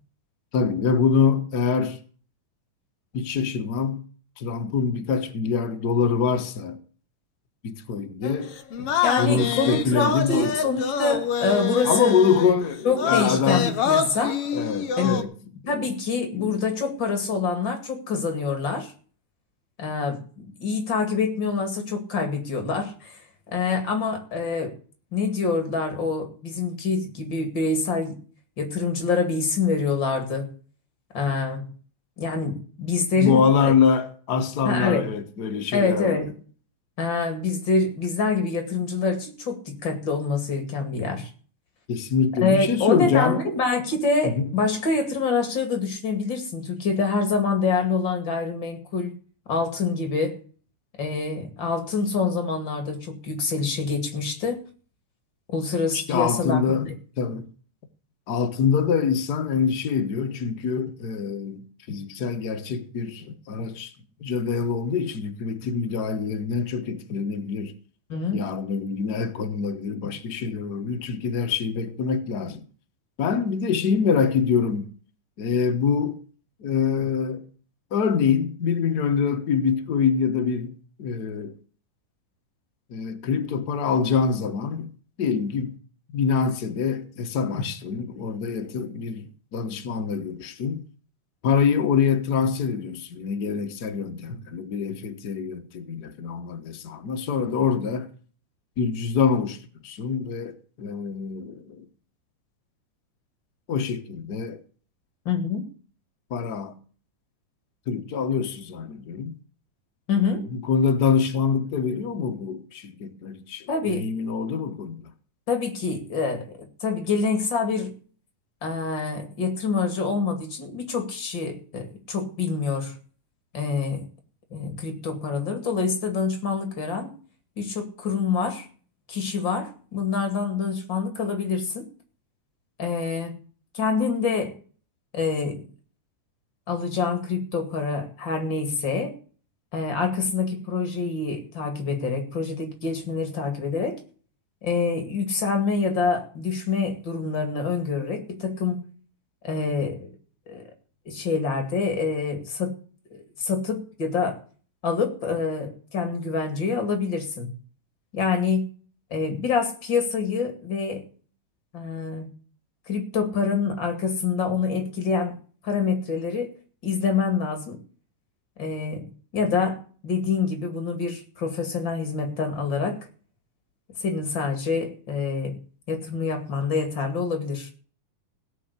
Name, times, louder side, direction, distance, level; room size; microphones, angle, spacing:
voice 1, 0.5-2.0 3.1-4.0 4.4-6.8 7.6-8.9 9.2-10.5 11.8-13.7 14.5-15.3 15.6-15.8 16.3-16.6 33.2-36.2 41.9-43.4 44.2-44.5 55.9-56.9 57.2-57.5 58.3-63.9 64.2-67.8 68.3-72.6 73.2-74.9 75.4-76.2 76.6-77.4 77.9-81.6 82.9-84.9 85.2-85.8 86.1-90.9 91.4-98.1 98.8-101.8 103.7-104.6 106.3-106.8 107.9-109.4 110.2-115.1, left 6 dB, 85° left, 0.8 m, -25 dB
sound 1, 8.2-12.6 13.0-15.2, left 8 dB, 65° left, 1.6 m, -26 dB
voice 2, 9.0-12.2 12.8-14.4 15.0-15.2 15.7-18.9 19.8-23.2 23.5-24.8 25.1-28.2 28.6-30.5 31.1-31.7 32.2-33.7 34.6-35.1 35.7-36.3 37.0-41.3 42.4-49.2 49.5-50.4 51.0-54.6 55.5-56.9 68.1-68.5 105.3-105.7 110.1-110.5 113.7-114.1 115.5-117.9 118.6-122.9 123.5-124.0 124.5-127.2 127.6-128.7 129.1-131.9 132.8-133.4 133.7-134.6 135.1-135.6 136.7-139.1 139.7-144.0 144.6-148.8 149.4-150.1 150.5-150.6 151.1-152.8 153.1-154.4 154.8-157.5 158.1-158.7 159.1-161.1 161.7-162.3 162.9-165.4 165.6-166.5 166.8-167.8 168.6-173.0 174.0-175.6 175.9-177.7, left 4 dB, 40° left, 2.7 m, -26 dB
16.5 x 5.9 x 8.1 m
omnidirectional pair, 3.7 m